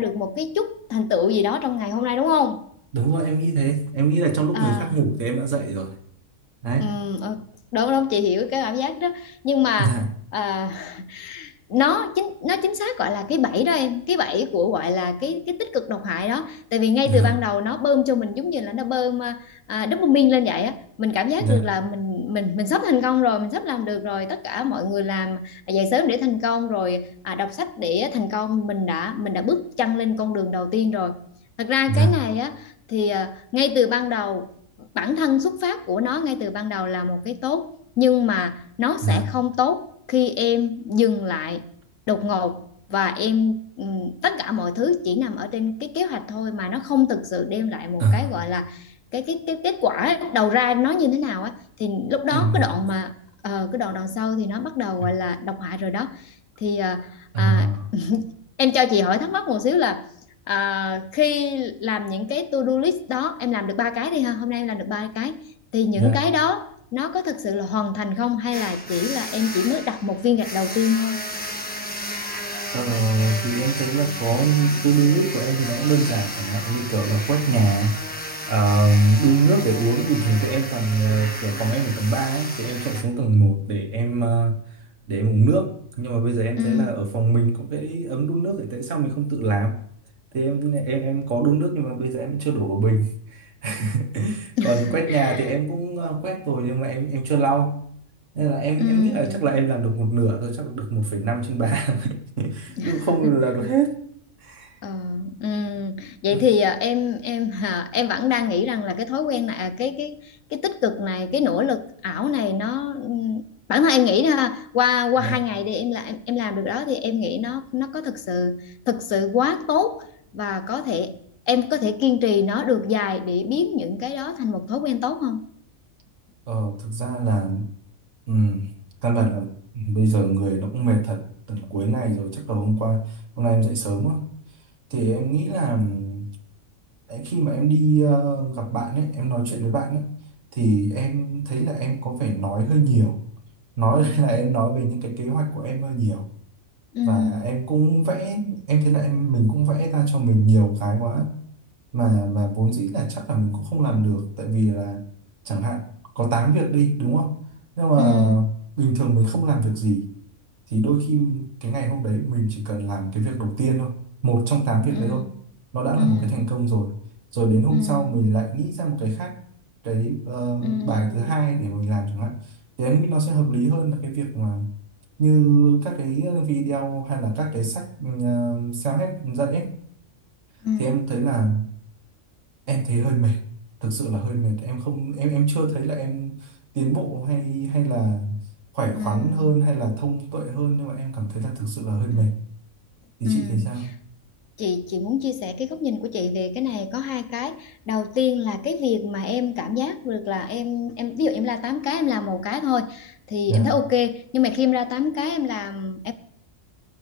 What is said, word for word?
được một cái chút thành tựu gì đó trong ngày hôm nay đúng không? Đúng rồi, em nghĩ thế. Em nghĩ là trong lúc người khác À, ngủ thì em đã dậy rồi. Đấy. ừm, ờ, đúng đúng chị hiểu cái cảm giác đó, nhưng mà Dạ. à, nó chính nó chính xác gọi là cái bẫy đó em, cái bẫy của gọi là cái cái tích cực độc hại đó, tại vì ngay từ ban Dạ. đầu nó bơm cho mình giống như là nó bơm à, à, dopamine lên vậy á, mình cảm giác được Dạ. là mình mình mình sắp thành công rồi, mình sắp làm được rồi, tất cả mọi người làm dậy sớm để thành công rồi, à, đọc sách để thành công, mình đã mình đã bước chân lên con đường đầu tiên rồi. Thật ra cái Dạ. này á thì à, ngay từ ban đầu bản thân xuất phát của nó ngay từ ban đầu là một cái tốt, nhưng mà nó sẽ Dạ. không tốt khi em dừng lại đột ngột, và em ừm, tất cả mọi thứ chỉ nằm ở trên cái kế hoạch thôi, mà nó không thực sự đem lại một cái À, gọi là cái cái cái kết quả đầu ra nó như thế nào á, thì lúc đó em cái hiểu. đoạn mà ờ, cái đoạn đằng sau thì nó bắt đầu gọi là độc hại rồi đó. Thì à, à, À, em cho chị hỏi thắc mắc một xíu là à, khi làm những cái to-do list đó, em làm được ba cái đi ha, hôm nay em làm được ba cái, thì những dạ. cái đó nó có thực sự là hoàn thành không, hay là chỉ là em chỉ mới đặt một viên gạch đầu tiên thôi? Ờ, thì em thấy là có cái đôi lúc của em thì nó cũng đơn giản, chẳng hạn như kiểu là quét nhà, ờ, đun nước để uống. Bình thường thì em toàn ờ, kiểu phòng em ở tầng ba ấy, thì em chạy xuống tầng một để em ờ, để em uống nước. Nhưng mà bây giờ em Ừ. thấy là ở phòng mình có cái ấm đun nước thì tại sao mình không tự làm. Thì em em em có đun nước nhưng mà bây giờ em chưa đổ vào bình. Còn quét nhà thì em cũng ờ, quét rồi nhưng mà em em chưa lau. Nên là em em nghĩ là chắc là em làm được một nửa thôi, chắc là được một phẩy năm trên ba. Chứ không là được hết. Ờ, ừm, vậy thì à, em em à, em vẫn đang nghĩ rằng là cái thói quen này, à, cái cái cái tích cực này, cái nỗ lực ảo này, nó ừm, bản thân em nghĩ ha, qua qua hai Dạ. ngày đi em là em, em làm được đó, thì em nghĩ nó nó có thực sự thực sự quá tốt, và có thể em có thể kiên trì nó được dài để biến những cái đó thành một thói quen tốt không? Ờ, thực ra là ừm, căn bản là bây giờ người nó cũng mệt thật, tận cuối ngày rồi, chắc là hôm qua hôm nay em dậy sớm á, thì em nghĩ là đấy, khi mà em đi ờ, gặp bạn ấy, em nói chuyện với bạn ấy, thì em thấy là em có vẻ nói hơi nhiều. Nói là em nói về những cái kế hoạch của em hơi nhiều, và Ừm, em cũng vẽ, em thấy là em mình cũng vẽ ra cho mình nhiều cái quá, mà mà vốn dĩ là chắc là mình cũng không làm được, tại vì là chẳng hạn có tám việc đi đúng không, nhưng mà ừm, bình thường mình không làm việc gì, thì đôi khi cái ngày hôm đấy mình chỉ cần làm cái việc đầu tiên thôi, một trong tám việc đấy thôi, ừm, nó đã là một cái ừm, thành công rồi. Rồi đến hôm sau ừm, mình lại nghĩ ra một cái khác, cái ờ, ừm, bài thứ hai để mình làm chẳng hạn, thì em nghĩ nó sẽ hợp lý hơn là cái việc mà như các cái video hay là các cái sách uh, self-help dạy ấy. Thì ừm, em thấy là em thấy hơi mệt, thực sự là hơi mệt. Em không em em chưa thấy là em tiến bộ hay hay là khỏe khoắn ừm, hơn hay là thông tuệ hơn, nhưng mà em cảm thấy là thực sự là hơi mệt. Thì chị thấy ừm. sao? chị chị muốn chia sẻ cái góc nhìn của chị về cái này có hai cái. Đầu tiên là cái việc mà em cảm giác được là em em ví dụ em làm tám cái em làm một cái thôi thì em thấy Dạ. ok, nhưng mà khi em ra tám cái em làm em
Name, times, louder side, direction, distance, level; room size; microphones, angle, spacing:
voice 1, 0.0-2.6 4.5-5.0 6.8-7.4 7.7-10.0 10.3-31.2 31.6-34.5 34.8-41.7 42.1-53.1 53.4-56.3 56.6-60.1 60.5-65.4 65.7-71.2 86.5-87.0 94.6-95.6 98.8-99.5 102.8-103.3 104.8-110.2 110.5-113.4 113.7-120.1 120.3-121.2 121.5-125.4 146.9-147.5 158.0-158.4 164.9-165.3 166.0-166.5 167.7-168.2 170.6-171.3 180.6-180.9 188.9-189.5 192.1-192.3 193.2-193.7 194.6-206.1, left 7 dB, 90° left, 1.3 m, -24 dB
voice 2, 2.9-5.9 6.6-6.9 9.8-10.1 17.1-17.3 21.4-21.6 31.9-32.1 39.0-39.3 48.0-48.4 52.3-52.8 57.3-57.9 66.0-66.2 72.7-78.0 78.5-84.6 85.1-89.8 90.3-97.7 98.3-103.9 104.4-104.7 106.3-106.4 115.2-115.4 126.5-127.7 128.3-128.7 129.0-131.2 131.5-134.3 134.9-136.3 137.1-140.1 140.5-143.2 143.8-146.3 147.0-151.3 151.9-155.0 155.4-155.9 156.1-157.4 157.8-158.5 158.8-160.1 160.7-165.3 165.7-166.9 167.3-169.4 169.8-172.4 172.8-174.7 175.2-179.7 180.8-181.7 182.7-183.4 183.8-188.4 188.7-192.4 193.2-194.0 203.5-203.7, right 4 dB, 75° right, 1.7 m, -22 dB
sound 1, 68.5-83.0, equal, 5° left, 1.5 m, -33 dB
25.0 x 12.5 x 3.4 m
omnidirectional pair, 1.3 m